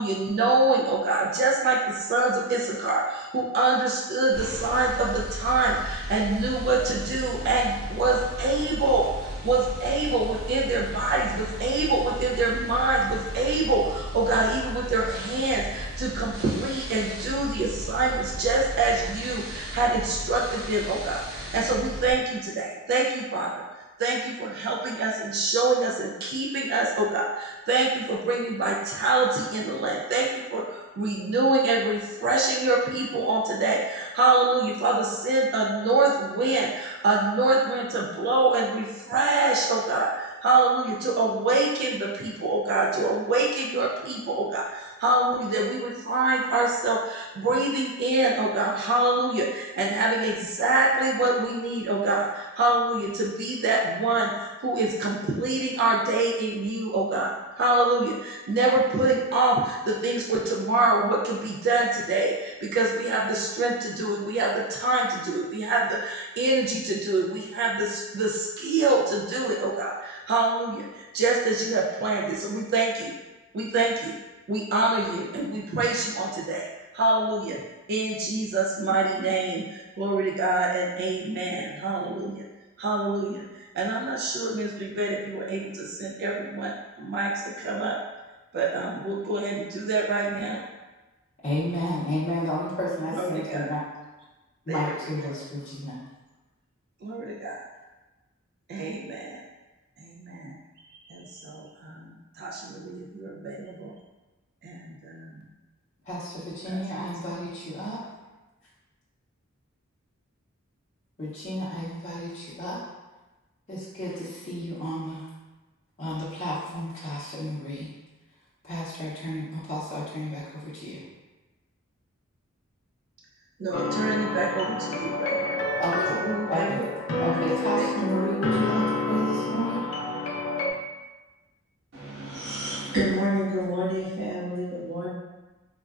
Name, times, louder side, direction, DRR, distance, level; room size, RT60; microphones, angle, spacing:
voice 1, 0.0-23.6 24.0-73.1 73.5-74.2 74.5-76.7 76.9-77.6 77.9-82.4 82.8-83.4 83.7-88.0 88.5-90.6 93.1-93.7 94.7-95.0 95.2-95.3 97.0-97.7 98.7-99.4 100.0-100.6 101.1-103.9 104.6-105.4 106.7-106.8 123.6-125.6 126.1-126.9 127.7-127.9, right 2 dB, 50° right, -2 dB, 0.3 m, -25 dB
sound 1, 4.3-22.1, equal, 90° right, 0.8 m, -36 dB
voice 2, 91.4-93.8 94.7-96.0 106.1-108.0 111.2-112.8 113.7-115.2 116.0-117.9 118.6-121.0 125.8-126.2 126.5-126.8 127.2-129.8, equal, 35° left, -10 dB, 0.6 m, -31 dB
sound 2, 123.7-130.7, left 2 dB, 80° left, 0.4 m, -29 dB
voice 3, 131.9-135.1, equal, 75° right, -12 dB, 1.4 m, -28 dB
3.5 x 2.1 x 2.3 m, 1.1 s
head